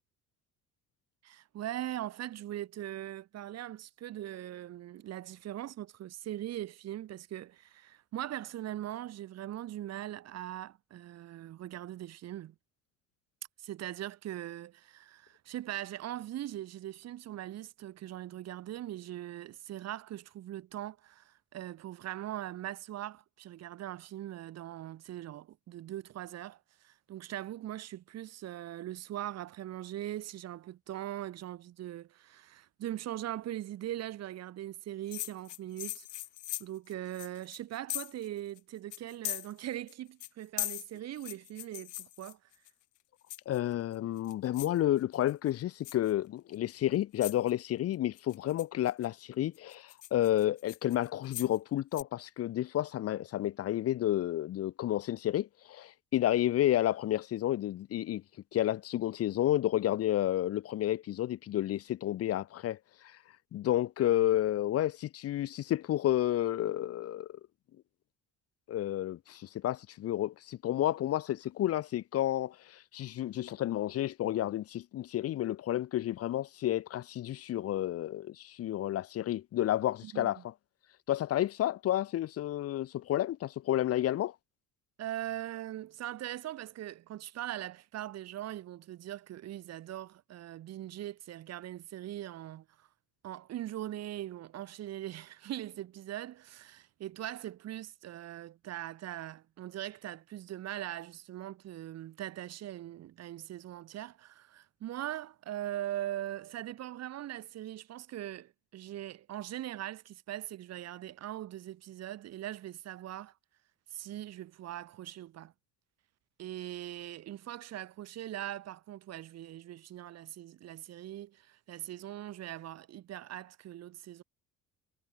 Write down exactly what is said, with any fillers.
Ouais, en fait, je voulais te parler un petit peu de euh, la différence entre série et film parce que moi, personnellement, j'ai vraiment du mal à euh, regarder des films. C'est-à-dire que, je sais pas, j'ai envie, j'ai j'ai des films sur ma liste que j'ai envie de regarder, mais je, c'est rare que je trouve le temps euh, pour vraiment euh, m'asseoir puis regarder un film euh, dans, tu sais, genre de deux trois heures. Donc je t'avoue que moi je suis plus euh, le soir après manger, si j'ai un peu de temps et que j'ai envie de, de me changer un peu les idées, là je vais regarder une série quarante minutes. Donc euh, je sais pas, toi t'es, t'es de quelle, dans quelle équipe tu préfères les séries ou les films et pourquoi? Euh, ben moi, le, le problème que j'ai, c'est que les séries, j'adore les séries, mais il faut vraiment que la, la série, euh, elle, qu'elle m'accroche durant tout le temps, parce que des fois, ça m'a- ça m'est arrivé de, de commencer une série et d'arriver à la première saison et, de, et, et qu'il y a la seconde saison et de regarder euh, le premier épisode et puis de le laisser tomber après. Donc, euh, ouais, si tu, si c'est pour, euh, euh, je sais pas si tu veux. re- Si pour moi, pour moi, c'est c'est cool. Hein, c'est quand si je, je suis en train de manger, je peux regarder une, sé- une série, mais le problème que j'ai vraiment, c'est être assidu sur sur, sur la série, de la voir jusqu'à la fin. Toi, ça t'arrive ça? Toi, ce, ce, ce problème? T'as ce problème-là également? Euh, c'est intéressant parce que quand tu parles à la plupart des gens, ils vont te dire que eux, ils adorent euh, binger, tu sais, regarder une série en, en une journée, ils vont enchaîner les, les épisodes. Et toi, c'est plus, euh, t'as, t'as- on dirait que tu as plus de mal à justement te, t'attacher à une, à une saison entière. Moi, euh, ça dépend vraiment de la série. Je pense que j'ai, en général, ce qui se passe, c'est que je vais regarder un ou deux épisodes et là, je vais savoir si je vais pouvoir accrocher ou pas. Et une fois que je suis accrochée, là, par contre, ouais, je vais, je vais finir la, sais- la série, la saison, je vais avoir hyper hâte que l'autre saison.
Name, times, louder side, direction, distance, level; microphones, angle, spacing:
voice 1, 1.2-12.6 13.6-36.1 36.6-42.4 80.0-80.4 85.0-92.9 93.2-113.3 113.9-115.5 116.4-124.2, right 13 dB, 50° right, 7.1 m, -41 dB
sound 1, 35.1-38.3 38.6-38.7 38.9-39.9 40.2-42.7 43.3-43.7 44.2-44.8 45.1-45.5 45.8-46.1 46.7-46.8 47.2-47.5 48.2-49.1 49.5-51.6 51.9-52.0, left 17 dB, 65° left, 3.1 m, -40 dB
voice 2, 43.4-58.2 58.5-62.8 63.0-63.2 63.5-67.4 68.7-80.5 81.1-84.3, left 13 dB, 45° left, 1.6 m, -31 dB
cardioid pair, 175°, 33 cm